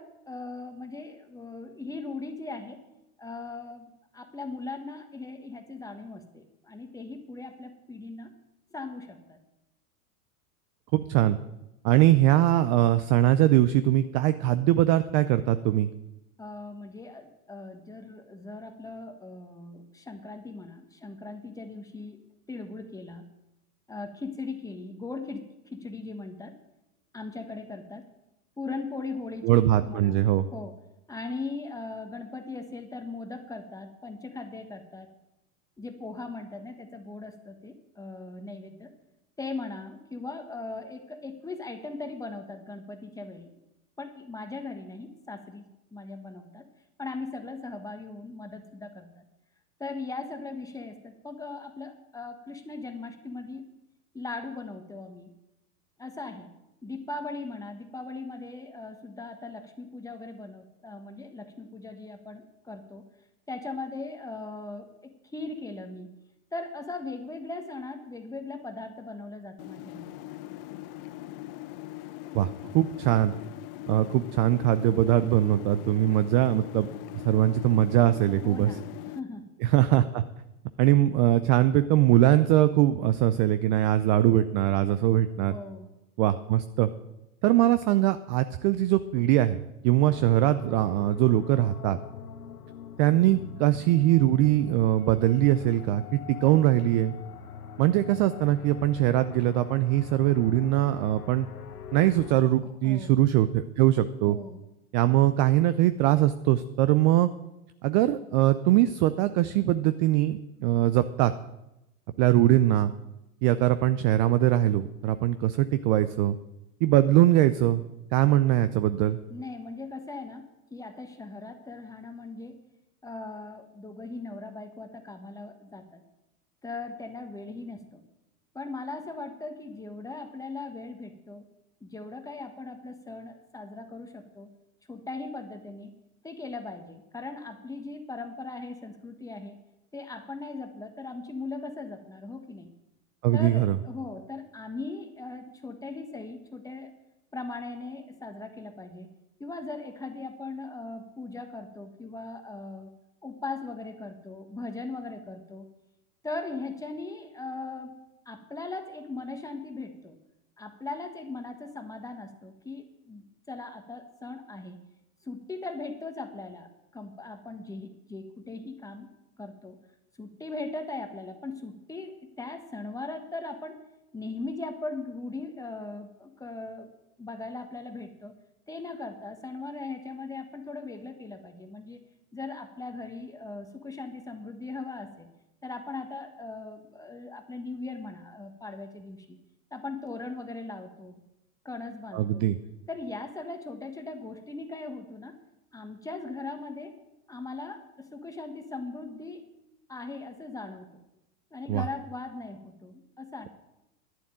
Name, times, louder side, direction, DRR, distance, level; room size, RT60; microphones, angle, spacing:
voice 1, 0.0-2.8 3.2-8.3 8.7-9.4 16.4-22.2 22.5-23.2 23.9-26.6 27.1-28.0 28.6-30.7 31.1-35.1 35.8-38.9 39.4-43.5 44.0-46.7 47.0-49.2 49.8-53.7 54.1-55.3 56.0-56.5 56.8-63.0 63.5-66.1 66.5-70.1 78.2-78.9 79.1-79.5 85.5-85.9 102.6-103.1 104.3-104.6 119.3-122.6 123.0-126.0 126.6-128.0 128.5-131.5 131.8-134.5 134.9-135.9 136.2-139.6 139.9-142.7 143.3-146.9 147.3-149.1 149.4-152.9 153.2-155.7 156.2-158.0 158.2-160.2 160.6-164.8 165.2-169.1 169.4-169.8 170.2-173.8 174.1-176.9 177.2-178.4 178.7-182.0 182.3-185.3 185.6-189.4 189.7-191.2 191.6-192.5 192.9-195.4 195.7-196.9 197.3-199.4 199.9-201.0 201.5-203.5, left 3 dB, 10° left, 5 dB, 1.4 m, -39 dB
voice 2, 10.9-11.4 11.8-15.9 29.4-30.5 72.3-72.5 72.7-73.3 73.9-76.9 77.1-78.7 79.6-80.2 80.8-85.6 86.2-86.9 87.4-89.6 89.8-92.0 93.0-97.1 97.8-101.5 101.9-104.4 104.9-107.3 107.8-111.3 112.2-112.9 113.4-116.4 116.8-117.8 118.1-119.2 143.2-143.8 192.1-192.6 201.7-201.8, right 14 dB, 35° right, 13 dB, 0.4 m, -22 dB
sound 1, 69.6-79.2, left 16 dB, 40° left, 0.5 m, -40 dB
sound 2, 90.1-102.4, left 8 dB, 85° left, 1.2 m, -43 dB
11.5 x 7.1 x 8.9 m, 0.92 s
hypercardioid pair, 115°, 44 cm